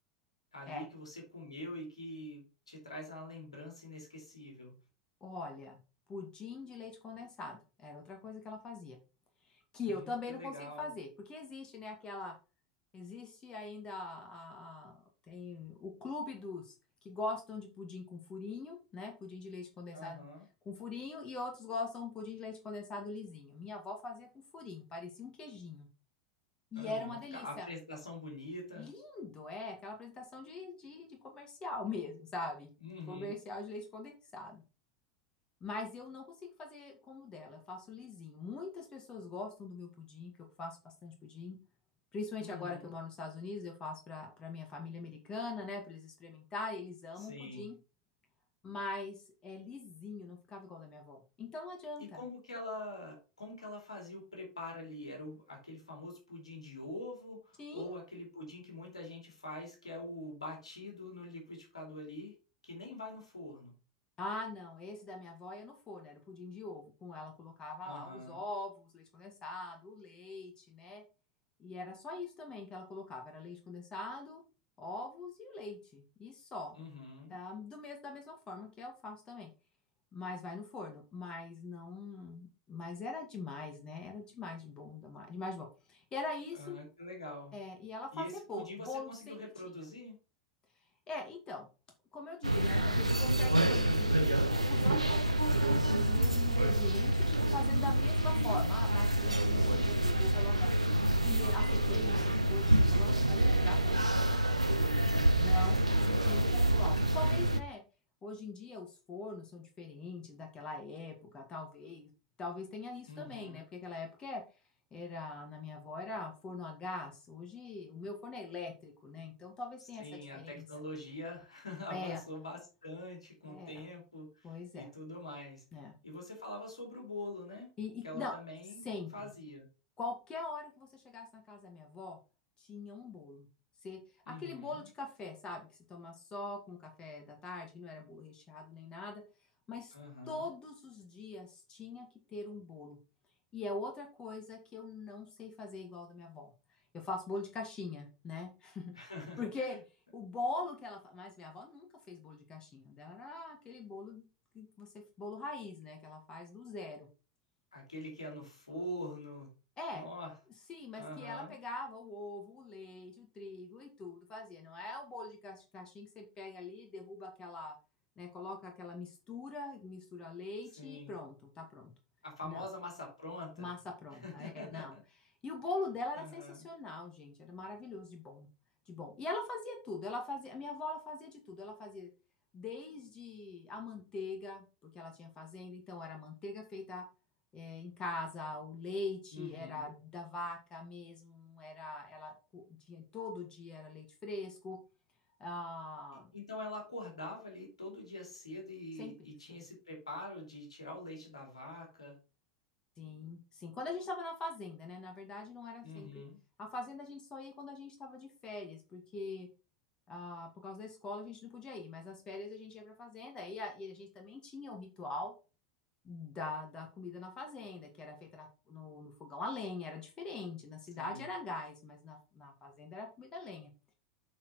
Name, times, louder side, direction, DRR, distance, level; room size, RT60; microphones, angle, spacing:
voice 1, 0.5-4.7 9.9-10.9 19.9-20.4 26.8-28.9 32.8-33.4 42.4-42.9 47.2-47.7 52.1-62.3 62.6-63.7 67.8-68.4 76.8-77.4 86.5-87.6 88.1-90.2 99.5-100.1 105.6-106.5 113.1-113.6 120.0-125.6 126.0-127.7 128.0-128.8 129.1-129.7 134.3-134.9 139.9-140.4 148.9-149.8 157.7-159.5 159.9-160.3 161.0-161.5 170.8-171.1 172.2-173.7 174.2-175.0 176.1-176.7 189.3-189.9 196.3-202.2 205.8-206.4 221.0-221.3, left 2 dB, 75° left, 2 dB, 2.7 m, -45 dB
voice 2, 5.2-5.8 6.1-9.0 9.5-12.4 12.9-16.7 17.0-20.3 20.7-25.9 26.7-27.7 28.8-32.7 33.1-34.6 35.6-40.3 40.6-41.6 42.1-47.8 48.6-52.2 57.6-57.9 64.2-71.0 71.6-74.4 74.8-76.8 77.3-79.5 80.1-86.8 87.5-89.4 89.7-89.8 91.1-91.7 92.1-94.3 94.6-100.7 101.2-104.8 105.3-105.8 106.2-107.8 108.2-112.1 112.4-114.4 114.9-120.7 121.9-122.2 123.5-123.7 124.4-124.9 125.7-125.9 127.8-128.3 128.8-129.3 130.0-132.2 132.6-133.5 133.8-134.0 134.3-139.2 139.7-139.9 140.3-143.0 143.5-146.5 146.9-149.1 149.4-149.8 150.1-154.3 154.5-157.1 159.8-160.1 160.7-167.8 168.2-171.9 172.4-172.6 173.6-175.0 175.4-178.5 178.9-182.1 182.5-187.0 187.5-194.8 195.4-196.3 199.0-199.1 199.5-199.7 203.0-206.2 206.6-209.5 210.1-215.3 216.0-223.9, left 3 dB, 25° left, 3 dB, 2.0 m, -43 dB
sound 1, 92.4-107.6, right 1 dB, 85° right, 0.5 m, -27 dB
8.4 x 4.5 x 4.3 m, 0.32 s
figure-of-eight pair, 85°, 3 cm